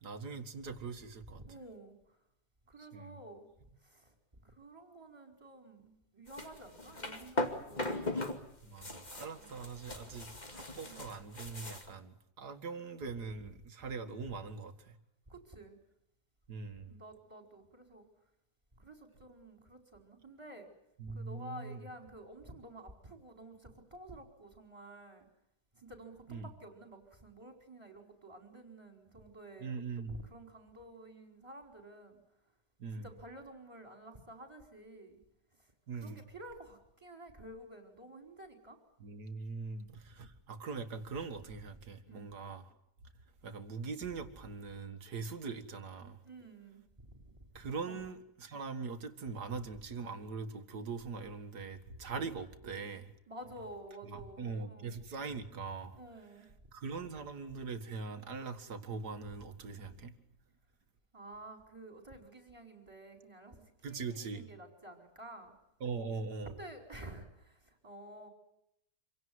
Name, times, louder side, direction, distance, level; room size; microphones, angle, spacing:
voice 1, 0.0-1.4 2.8-3.2 8.0-8.3 8.6-15.0 16.5-17.0 21.0-21.8 26.3-26.5 29.6-30.2 32.8-33.1 35.9-36.2 39.0-42.7 43.4-46.2 47.5-53.1 54.1-56.0 56.7-60.2 63.8-64.5 65.8-66.5, right 4 dB, 75° right, 2.3 m, -42 dB
voice 2, 1.3-1.9 2.7-3.5 3.8-4.1 4.4-8.2 9.3-9.6 10.8-11.0 15.3-15.8 16.9-18.1 18.8-20.7 21.0-25.3 25.7-29.7 30.1-32.2 32.9-35.2 35.9-38.8 39.6-39.9 42.0-42.3 46.2-47.3 47.8-48.0 53.3-54.9 55.9-56.5 59.8-59.9 61.1-63.6 63.9-65.5 66.4-68.3, right 1 dB, 15° right, 4.9 m, -51 dB
sound 1, 6.3-8.4 8.6-11.9, left 1 dB, 25° left, 2.4 m, -39 dB
26.5 x 17.5 x 9.5 m
omnidirectional pair, 1.7 m